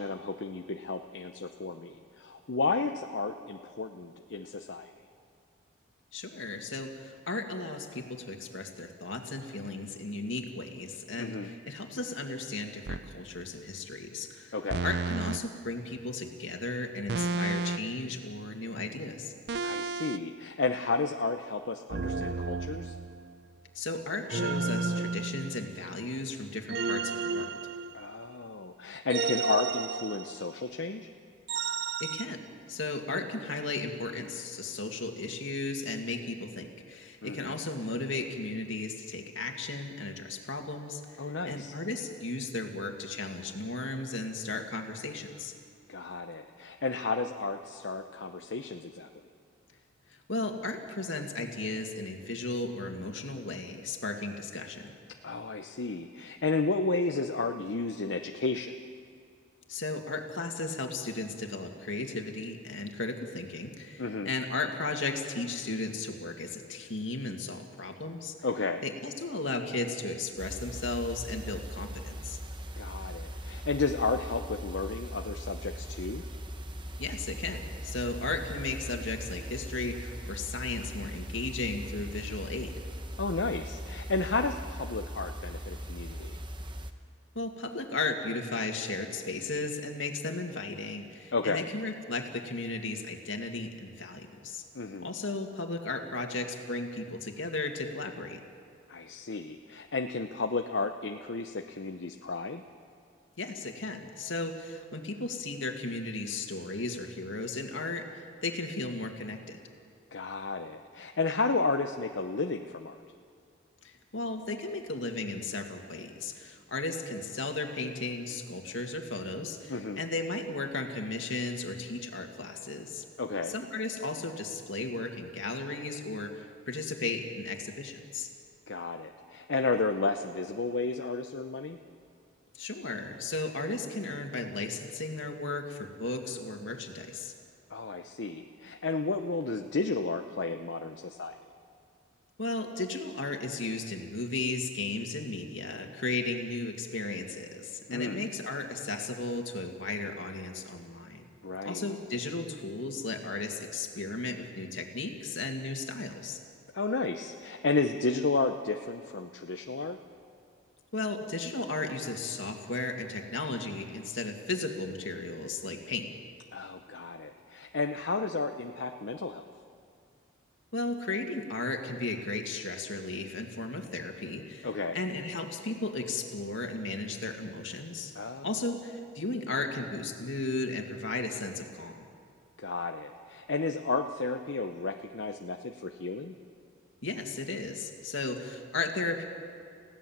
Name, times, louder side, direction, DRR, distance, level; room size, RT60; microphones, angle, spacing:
voice 1, 0.0-4.9 11.2-11.5 14.5-14.8 19.6-22.9 27.9-31.1 37.2-37.6 41.2-41.7 45.9-49.1 55.2-58.8 64.0-64.3 68.4-68.8 72.8-76.2 83.2-86.4 91.3-91.7 94.7-95.1 98.9-102.6 110.1-113.0 119.7-120.0 123.2-123.5 128.7-131.8 137.7-141.4 147.9-148.2 151.4-151.9 156.7-160.0 166.5-169.5 174.6-175.0 178.1-178.5 182.6-186.3, left 3 dB, 70° left, 5 dB, 0.8 m, -32 dB
voice 2, 6.1-14.5 14.8-19.3 23.7-27.5 32.0-32.4 32.7-45.5 50.1-54.9 59.7-68.3 68.8-72.4 77.0-82.7 87.3-94.6 95.0-98.4 103.4-109.6 113.8-123.0 123.5-128.3 132.5-137.3 142.4-151.2 151.6-156.4 160.9-166.1 170.7-178.1 178.4-182.1 187.0-189.3, left 3 dB, 90° left, 4 dB, 2.2 m, -35 dB
sound 1, 12.9-13.1 14.7-15.4 17.1-18.0 19.5-20.2 21.9-23.4 24.3-25.9 26.7-28.3 29.1-30.6 31.5-32.2, right 4 dB, 60° right, 0.6 m, -32 dB
sound 2, 70.4-86.9, equal, 25° right, 1.0 m, -40 dB
29.5 x 16.5 x 7.4 m, 2.2 s
head